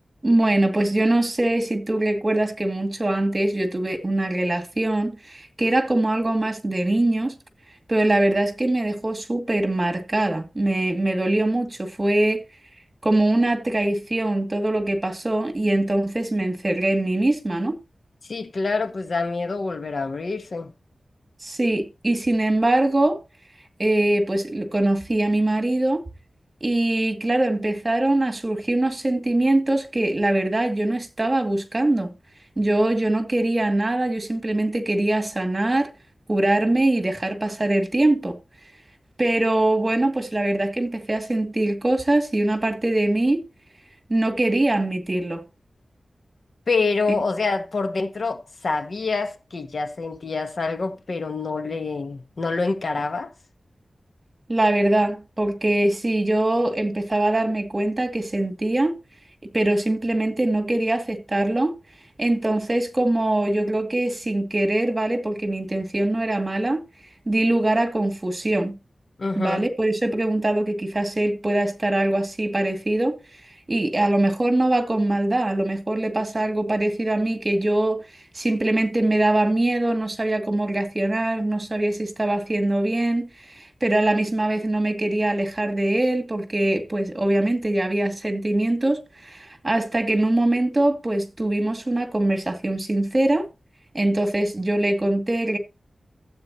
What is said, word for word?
Bueno, pues yo no sé si tú recuerdas que mucho antes yo tuve una relación que era como algo más de niños, pero la verdad es que me dejó súper marcada, me, me dolió mucho, fue como una traición todo lo que pasó y entonces me encerré en mí misma, ¿no? Sí, claro, pues da miedo volver a abrirse. Sí, y sin embargo, eh, pues conocí a mi marido y claro, empezaron a surgir unos sentimientos que la verdad yo no estaba buscando. Yo, yo no quería nada, yo simplemente quería sanar, curarme y dejar pasar el tiempo. Pero bueno, pues la verdad es que empecé a sentir cosas y una parte de mí no quería admitirlo. Pero, o sea, por dentro sabías que ya sentías algo, pero no le, no lo encarabas. La verdad, porque sí, yo empezaba a darme cuenta que sentía, pero simplemente no quería aceptarlo. Entonces, como yo creo que sin querer, ¿vale? Porque mi intención no era mala, di lugar a confusión, ¿vale? Ujú. Por eso he preguntado que quizás él pueda estar algo así parecido y a lo mejor no va con maldad, a lo mejor le pasa algo parecido a mí que yo simplemente me daba miedo, no sabía cómo reaccionar, no sabía si estaba haciendo bien, pero a la misma vez no me quería alejar de él porque pues obviamente ya había sentimientos hasta que en un momento pues tuvimos una conversación sincera, entonces yo le conté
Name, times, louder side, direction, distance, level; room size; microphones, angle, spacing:
voice 1, 0.2-7.3 7.9-12.4 13.0-17.8 21.4-23.2 23.8-26.0 26.6-32.1 32.6-35.9 36.3-38.4 39.2-43.4 44.1-45.4 47.1-47.2 54.5-59.0 59.4-61.7 62.2-66.8 67.3-68.8 69.4-73.2 73.7-78.0 78.3-93.5 93.9-95.6, right 1 dB, 25° right, 2.3 m, -22 dB
voice 2, 18.3-20.7 46.7-53.3 69.2-69.7, left 3 dB, 60° left, 1.5 m, -26 dB
14.5 x 8.5 x 2.9 m
wide cardioid pair, 115°, 0 cm